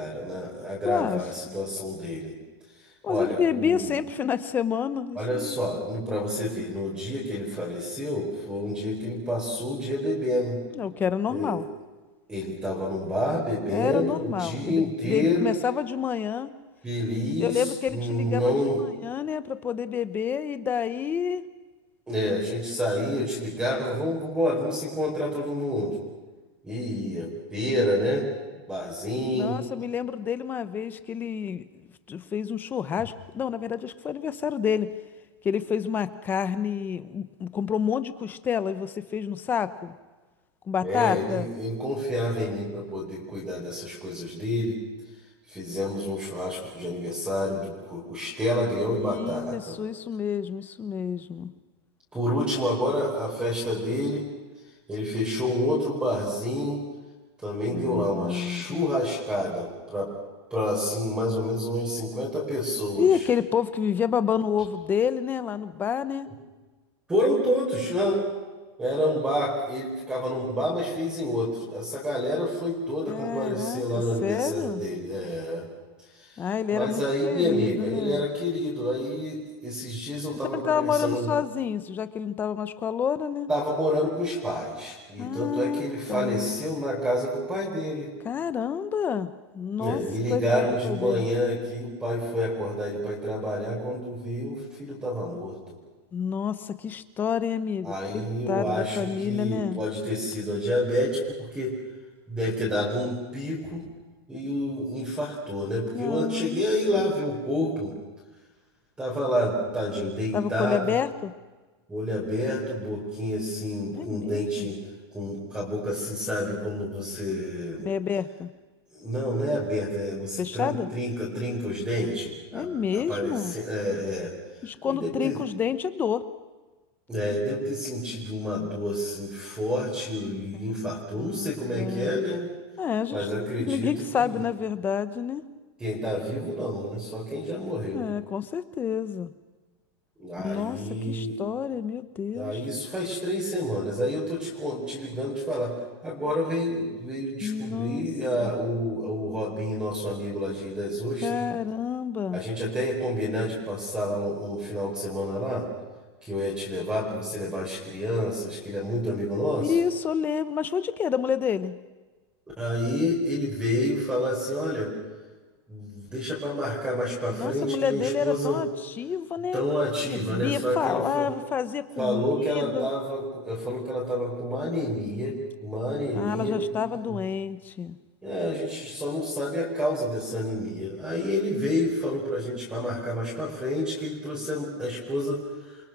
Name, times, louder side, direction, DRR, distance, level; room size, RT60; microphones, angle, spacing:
voice 1, 0.0-2.4 3.1-3.9 5.1-10.6 11.3-11.6 12.3-15.5 16.8-17.6 17.9-18.8 22.1-26.0 26.6-28.3 28.7-29.6 40.8-44.8 45.5-49.8 52.1-54.3 54.9-56.8 57.4-60.1 60.5-63.0 67.1-68.3 68.8-75.7 76.2-76.5 76.7-81.3 83.5-88.1 89.8-95.7 97.8-101.8 102.3-103.8 104.3-107.9 109.0-110.9 111.9-114.8 115.1-117.9 118.9-124.3 124.9-125.4 127.1-132.5 133.1-134.4 135.8-138.0 140.2-141.4 142.3-151.4 152.3-155.7 156.2-159.7 162.6-164.9 165.7-168.6 169.5-171.3 172.0-177.2 178.2-185.5, left 1 dB, 5° right, -3 dB, 4.6 m, -29 dB
voice 2, 0.8-1.2 1.5-1.6 3.0-5.6 10.7-11.7 13.7-16.5 17.4-18.6 19.0-21.4 29.3-31.8 32.1-34.9 35.4-39.9 40.7-41.5 49.0-51.5 57.7-58.8 62.9-66.3 73.1-74.8 76.4-78.3 80.5-83.5 85.2-85.8 86.1-86.6 88.2-90.0 90.3-91.3 96.1-99.8 105.9-106.6 106.9-107.1 110.3-111.3 113.9-114.7 117.8-118.5 120.4-120.9 122.5-123.5 124.6-126.2 131.1-132.2 132.8-135.4 137.9-139.3 140.4-142.6 147.4-148.0 148.4-148.5 151.2-152.4 159.6-161.7 167.3-169.6 170.0-172.9 176.1-178.0, left 7 dB, 15° left, 13 dB, 0.9 m, -29 dB
29.0 x 23.5 x 6.2 m, 1.2 s
supercardioid pair, 180°, 14 cm